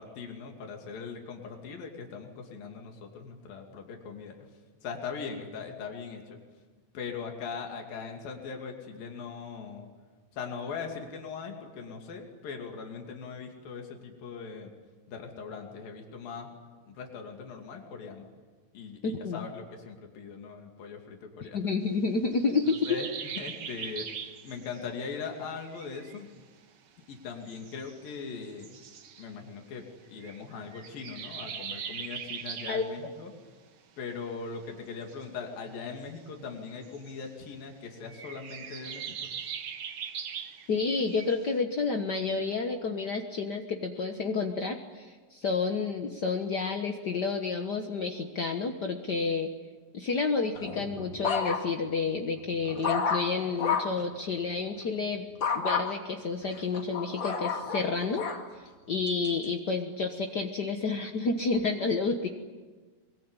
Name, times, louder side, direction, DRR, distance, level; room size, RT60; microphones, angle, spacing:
voice 1, 0.0-4.4 4.8-6.4 6.9-9.9 10.3-14.7 15.1-16.5 16.9-18.3 18.7-21.6 22.9-24.1 24.4-26.3 27.1-28.7 29.2-33.3 34.0-39.2, left 5 dB, 85° left, 2 dB, 4.4 m, -40 dB
voice 2, 19.0-19.5 21.5-22.9 32.7-32.8 40.7-49.5 49.9-55.3 55.5-58.2 58.5-62.3, left 4 dB, 70° left, 4 dB, 0.9 m, -30 dB
sound 1, 22.3-24.8 25.4-26.2 27.5-28.2 28.5-29.3 30.2-33.0 35.1-35.3 36.8-37.3 38.1-41.6, right 7 dB, 55° right, 2.0 m, -41 dB
sound 2, 50.5-51.9 52.4-54.0 55.4-55.8 56.5-58.4 59.1-59.4, left 5 dB, 40° left, 2.4 m, -31 dB
24.5 x 22.5 x 9.9 m, 1.4 s
omnidirectional pair, 4.0 m